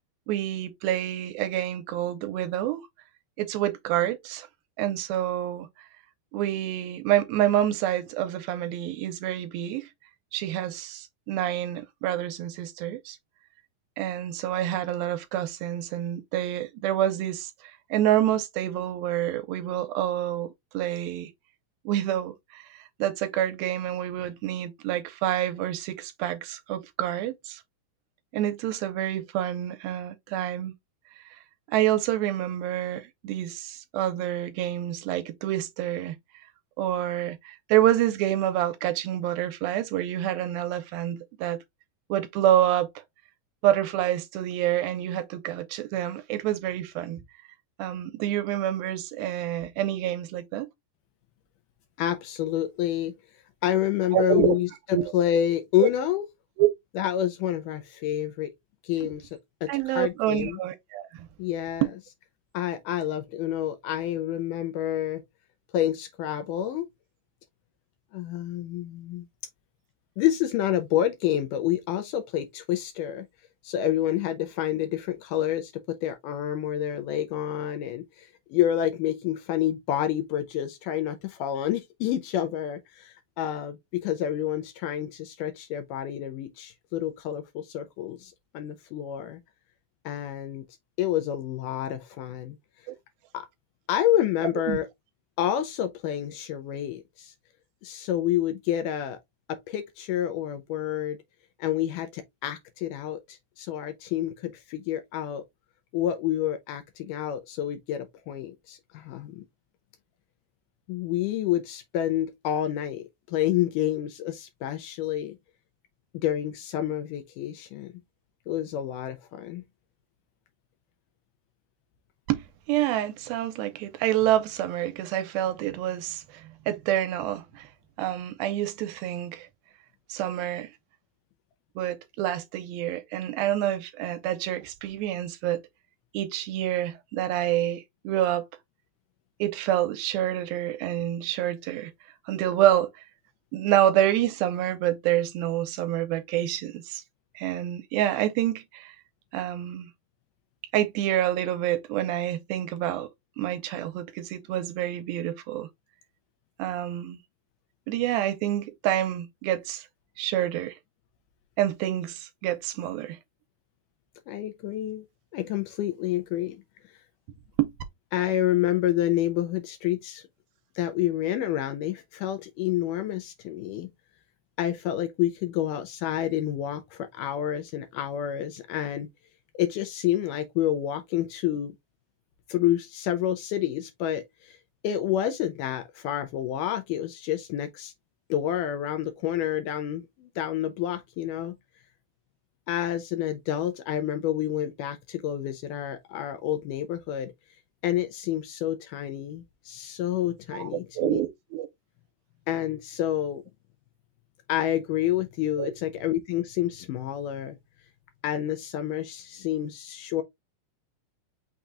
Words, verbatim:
We play a game called Widow. It's with cards, and so we my my mom's side of the family is very big. She has nine brothers and sisters, and so I had a lot of cousins, and they there was this enormous table where we will all play Widow. That's a card game, and we would need like five or six packs of cards, and it was a very fun uh, time. I also remember these other games like Twister, or there was this game about catching butterflies where you had an elephant that would blow up butterflies to the air and you had to catch them. It was very fun. Um, do you remember uh, any games like that? Absolutely. I remember we used to play Uno. That was one of our favorite games. I It's a love card Ono. game. Yes. I I loved Uno. I remember playing Scrabble. Um, this is not a board game, but we also played Twister. So everyone had to find the different colors to put their arm or their leg on, and you're like making funny body bridges, trying not to fall on each other, uh, because everyone's trying to stretch their body to reach little colorful circles on the floor. And it was a lot of fun. I I remember also playing charades. So we would get a, a picture or a word and we had to act it out so our team could figure out what we were acting out so we'd get a point. Um, we would spend all night playing games, especially during summer vacation. It was a lot of fun. Yeah, it sounds like it. I love summer because I felt it was eternal. Um, I used to think summer would last a year, and I don't know if uh, that's your experience, but each year that I grew up, it felt shorter and shorter until, well, now there is summer, but there's no summer vacations. And yeah, I think um, I tear a little bit when I think about my childhood because it was very beautiful. Um, but yeah, I think time gets shorter and things get smaller. I agree. I completely agree. I remember the neighborhood streets that we ran around, they felt enormous to me. I felt like we could go outside and walk for hours and hours, and it just seemed like we were walking to through several cities, but it wasn't that far of a walk. It was just next door, around the corner, down down the block, you know. As an adult, I remember we went back to go visit our, our old neighborhood, and it seemed so tiny, so tiny to me. And so I agree with you. It's like everything seems smaller, and the summer seems short.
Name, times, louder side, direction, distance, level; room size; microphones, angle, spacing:
voice 1, 0.3-2.8 3.4-4.5 4.8-5.7 6.3-9.9 10.3-13.2 14.0-17.5 17.9-21.3 21.9-22.6 23.0-27.6 28.3-30.7 31.7-36.2 36.8-41.6 42.1-43.0 43.6-47.2 47.8-50.7 54.1-54.6 54.9-55.0 56.6-56.7 59.0-59.1 59.7-61.3 61.8-61.9 92.9-93.0 94.7-94.8 122.3-127.7 128.0-129.5 130.1-130.7 131.8-135.6 136.1-138.5 139.4-141.9 142.3-142.9 143.5-147.0 147.4-149.0 149.3-149.9 150.7-153.1 153.4-155.7 156.6-157.2 157.9-159.9 160.2-160.8 161.6-163.2 167.6-167.7 200.5-200.7 201.0-201.7 205.6-205.7, right 12 dB, 90° right, 2.5 m, -27 dB
voice 2, 52.0-53.1 53.6-56.3 57.0-58.5 58.8-59.3 59.6-60.6 61.4-61.9 62.5-65.2 65.7-66.9 68.1-69.2 70.2-73.3 73.6-89.4 90.1-90.7 91.0-92.6 93.3-93.5 93.9-94.9 95.4-97.3 97.8-99.2 99.5-101.2 101.6-105.4 105.9-109.4 110.9-115.4 116.1-117.9 118.5-119.7 164.3-165.1 165.3-166.6 168.1-170.2 170.8-173.9 174.6-179.1 179.5-181.7 182.5-184.6 184.8-187.9 188.3-191.6 192.7-197.3 197.8-201.2 202.5-203.4 204.5-207.6 208.2-210.2, left 12 dB, 80° left, 2.0 m, -28 dB
6.0 x 2.2 x 3.8 m
omnidirectional pair, 4.2 m